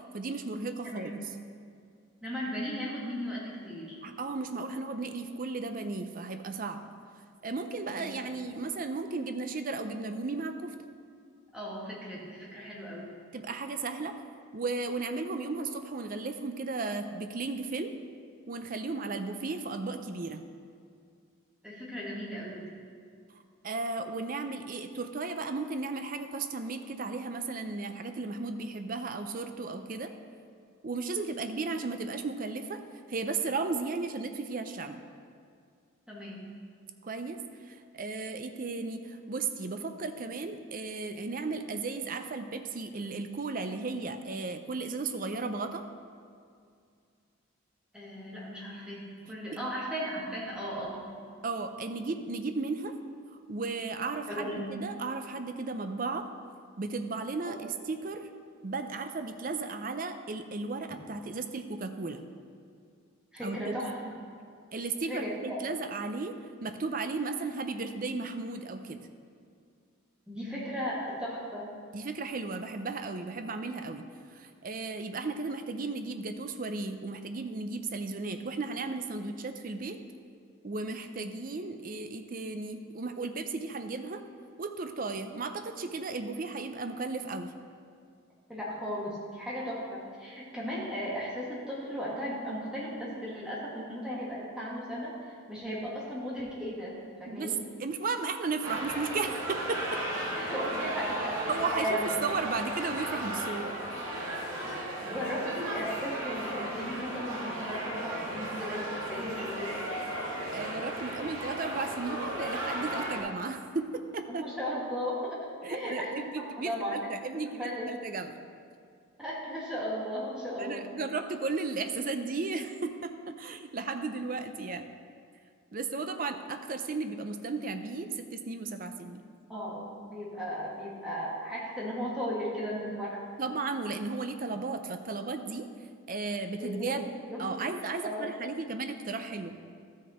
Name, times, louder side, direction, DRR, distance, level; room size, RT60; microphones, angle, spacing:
voice 1, 0.1-1.2 4.0-6.8 7.4-10.7 13.3-14.2 14.5-18.0 18.5-20.4 23.6-30.1 30.8-32.8 33.1-35.0 37.0-45.8 51.4-53.0 53.5-56.3 56.8-58.3 58.6-62.2 63.4-63.8 64.7-69.0 71.9-74.0 74.3-80.0 80.6-84.2 84.6-87.5 97.3-97.5 97.8-100.0 101.5-103.8 110.5-114.5 115.6-116.3 116.6-118.4 120.6-124.9 125.7-129.2 133.4-135.7 136.1-137.1 137.4-139.6, right 3 dB, 40° right, 8 dB, 0.5 m, -35 dB
voice 2, 0.8-1.2 2.2-4.0 7.9-8.3 11.5-13.1 21.6-22.7 36.1-36.5 47.9-51.1 54.3-54.7 57.5-57.6 63.3-64.0 65.1-65.6 70.3-71.7 88.5-97.6 100.4-102.1 105.0-109.8 114.3-117.9 119.2-120.9 129.5-133.2 136.6-137.0 137.3-137.7 138.0-138.5, equal, 5° right, -6 dB, 1.9 m, -36 dB
sound 1, 98.6-113.2, right 1 dB, 85° right, 2.2 m, -35 dB
13.0 x 6.5 x 4.4 m, 2.3 s
head